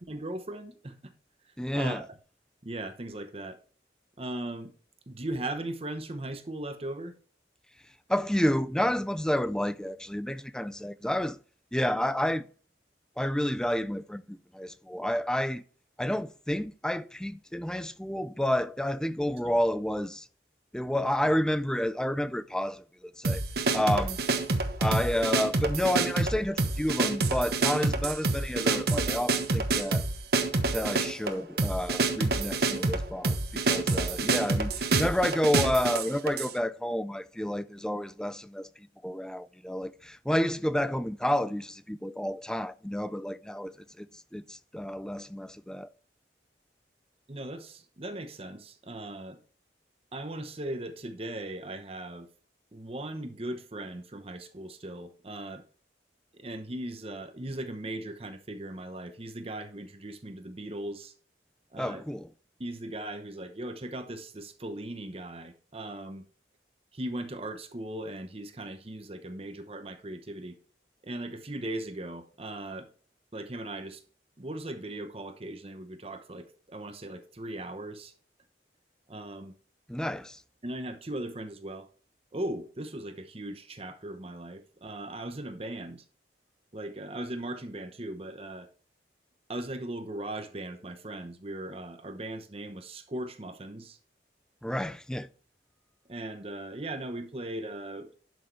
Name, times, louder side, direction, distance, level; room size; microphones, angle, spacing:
voice 1, 0.1-1.1 1.4-2.1 2.6-3.6 4.2-4.7 5.1-7.1 19.4-19.6 47.3-49.4 50.1-52.3 52.7-55.6 56.3-61.1 61.7-62.0 62.6-66.2 66.9-70.6 71.0-72.9 73.3-74.0 74.4-78.1 79.1-79.5 80.6-81.9 82.3-86.0 86.7-88.7 89.5-94.0 96.1-98.1, right 1 dB, 30° right, 0.8 m, -38 dB
voice 2, 1.6-2.0 8.1-11.4 11.7-12.5 13.2-15.6 16.0-20.3 20.7-23.4 23.7-24.2 24.8-30.1 30.7-44.1 44.3-45.9 61.8-62.3 79.9-80.4 94.6-95.3, left 1 dB, 5° left, 0.4 m, -30 dB
sound 1, 23.2-36.5, right 3 dB, 60° right, 1.2 m, -27 dB
11.5 x 6.2 x 3.2 m
head